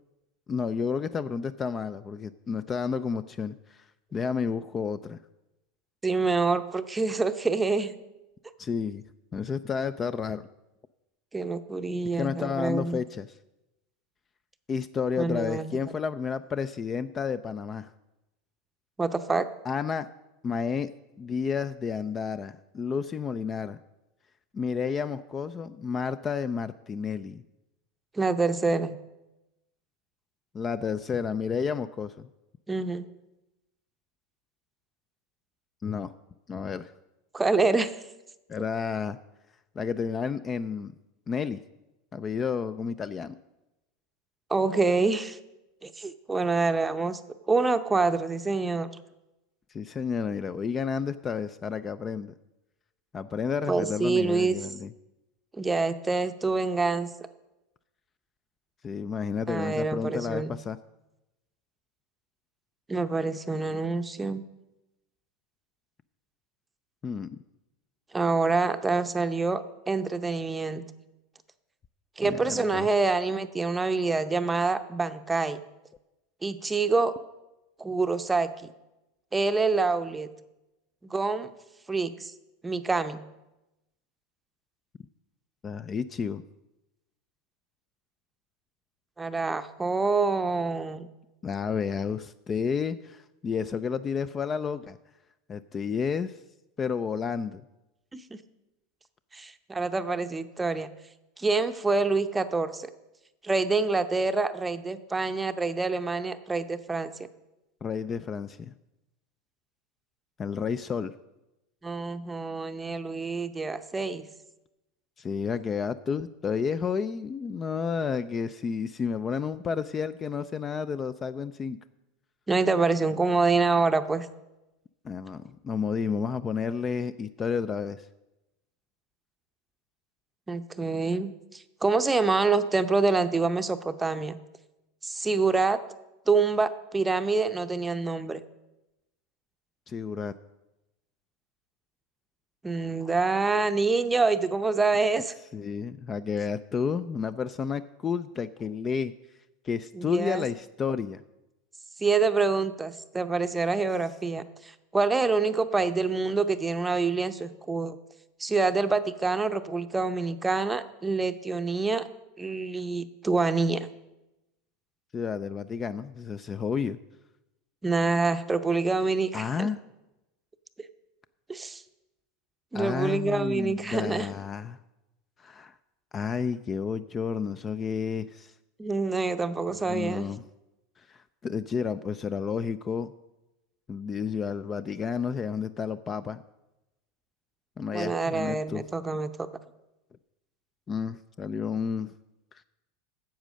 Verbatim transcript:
No, yo creo que esta pregunta está mala porque no está dando como opciones. Déjame y busco otra. Sí, mejor, porque eso que, Sí, eso está, está raro. qué Es que locurilla no esa estaba dando pregunta. fechas. Historia otra Bueno, vez. dale. ¿Quién fue la primera presidenta de Panamá? What the fuck? Ana Mae Díaz de Andara, Lucy Molinar, Mireya Moscoso, Marta de Martinelli. La tercera. La tercera, Mireya Moscoso. Ujú. No, no era. ¿Cuál era? Era la que terminaba en, en Nelly, apellido como italiano. Ok. Bueno, dale, vamos. Uno a cuatro, sí, señor. Sí, señora, mira, voy ganando esta vez, ahora que aprenda. Aprende a Pues respetar los sí, niveles, Luis. Geraldine. Ya, esta es tu venganza. Sí, imagínate A con esas ver, me preguntas la vez apareció, pasada. me apareció un anuncio. Hmm. Ahora te salió entretenimiento. ¿Qué Mierda. personaje de anime tiene una habilidad llamada Bankai? Ichigo Kurosaki, L. Lauliet, Gon Freaks, Mikami. Ahí, chivo. Carajo. Ah, vea usted. Y eso que lo tiré fue a la loca. Estoy es, pero volando. Ahora te apareció historia. ¿Quién fue Luis catorce? Rey de Inglaterra, rey de España, rey de Alemania, rey de Francia. Rey de Francia. El rey Sol. Ujú, ñe, Luis lleva seis. Sí, a que veas tú. Estoy es hoy. No, que si, si me ponen un parcial que no sé nada, te lo saco en cinco. No, y te apareció un comodín ahora, pues. Bueno, nos modimos. Vamos a ponerle historia otra vez. Ok. ¿Cómo se llamaban los templos de la antigua Mesopotamia? Sigurat, tumba, pirámide, no tenían nombre. Sigurat. Mm, Da, niño, ¿y tú cómo sabes eso? Sí, a que veas tú, una persona culta que lee, que estudia la Yes. historia. Siete preguntas. Te apareció la geografía. ¿Cuál es el único país del mundo que tiene una Biblia en su escudo? Ciudad del Vaticano, República Dominicana, Letonia, Lituania. Ciudad del Vaticano, eso, eso es obvio. Nada, República Dominicana. Ah, República Dominicana. anda. Ay, qué bochorno, ¿eso qué es? No, yo tampoco sabía. No. De hecho, era, pues era lógico. Dice Ciudad del Vaticano, sé dónde están los papas. Bueno, Bueno, ya, dale, a dime ver, me tú. toca, me toca. Mm, salió un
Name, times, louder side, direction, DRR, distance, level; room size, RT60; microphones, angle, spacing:
voice 1, 0.5-3.8 4.1-5.2 8.6-9.0 9.3-10.5 12.1-13.4 14.7-17.9 19.7-20.1 20.4-20.9 21.2-23.8 24.5-27.4 30.5-32.3 35.8-36.1 36.5-36.9 38.5-39.2 39.8-40.9 41.3-41.6 42.1-43.4 49.7-52.3 53.1-54.9 58.8-60.8 67.0-67.3 72.2-72.9 85.6-86.4 91.4-95.0 95.5-96.4 96.8-97.6 107.8-108.7 110.4-111.2 115.2-121.8 125.0-128.1 139.9-140.3 143.0-143.1 145.5-149.1 149.6-151.2 165.1-167.0 169.3-169.8 172.7-174.8 175.4-175.7 176.1-178.5 179.7-180.4 181.1-183.1 183.9-186.4 187.8-188.8 190.9-192.1 192.5-192.6, left 6 dB, 25° left, 13 dB, 0.3 m, -31 dB
voice 2, 6.0-7.9 11.3-13.0 15.2-15.8 19.0-19.5 28.1-29.0 32.7-33.1 37.3-37.9 44.5-45.4 45.8-47.2 47.5-48.9 53.7-54.5 55.5-57.1 59.5-60.5 62.9-64.4 68.1-70.8 72.2-75.6 76.4-77.1 77.8-78.7 79.3-80.3 81.0-81.5 81.9-82.3 82.6-83.2 89.2-91.1 98.1-98.4 99.3-100.9 101.4-102.9 103.4-107.1 111.8-114.2 122.5-124.3 130.5-134.4 135.0-135.8 136.3-138.4 142.6-145.3 149.9-150.4 152.0-158.0 158.4-162.0 162.4-163.9 167.8-169.7 171.5-171.8 172.7-174.3 178.8-180.3 187.9-189.5, right 3 dB, 10° right, 9 dB, 0.6 m, -26 dB
10.5 x 7.5 x 6.3 m, 0.96 s
supercardioid pair, 125°, 0 cm